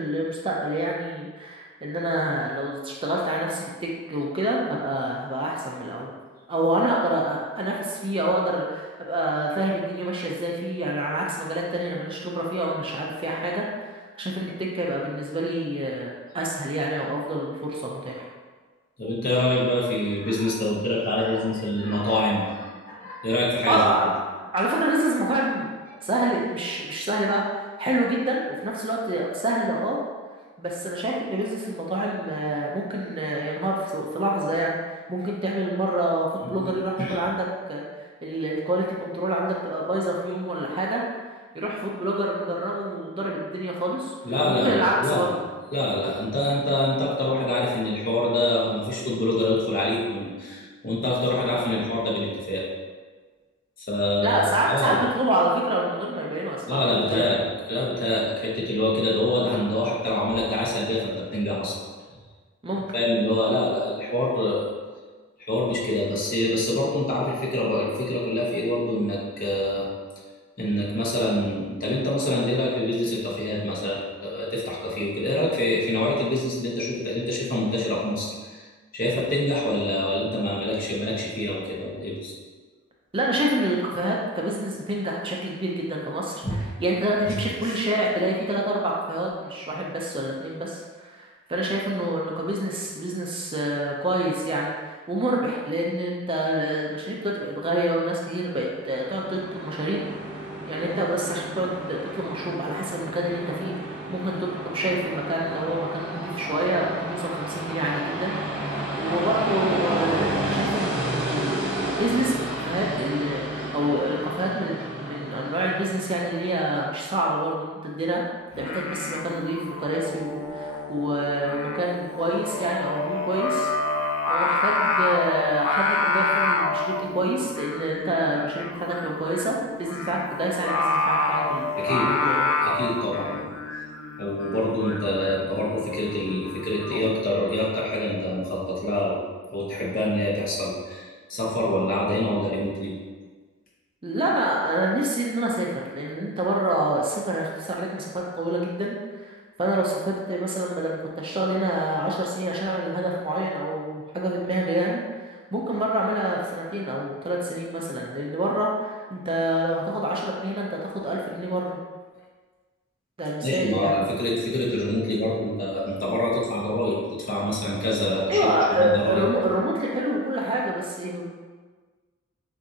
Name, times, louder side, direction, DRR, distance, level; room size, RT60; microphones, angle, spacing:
voice 1, 0.0-6.1 6.5-18.2 23.7-24.1 24.5-25.7 26.0-30.0 30.6-37.8 38.2-45.3 54.2-57.3 62.6-62.8 83.1-118.2 118.6-123.7 124.3-132.5 144.0-161.8 163.2-163.9 168.3-171.3, right 1 dB, 25° right, -1 dB, 0.5 m, -27 dB
voice 2, 19.0-23.9 36.4-37.2 44.2-45.4 45.7-52.6 53.9-54.4 54.7-55.0 56.7-61.7 62.9-64.7 65.4-69.9 70.6-78.7 78.9-82.3 86.4-86.6 87.3-87.4 87.6-87.8 131.8-132.1 132.6-133.5 134.2-139.2 139.5-142.9 163.4-168.4 168.7-169.3, left 1 dB, 45° left, -4 dB, 1.1 m, -26 dB
Train, 98.5-117.1, right 1 dB, 5° right, 1.0 m, -31 dB
Singing, 118.5-137.0, left 3 dB, 85° left, 0.4 m, -28 dB
7.2 x 2.6 x 2.7 m, 1.4 s
head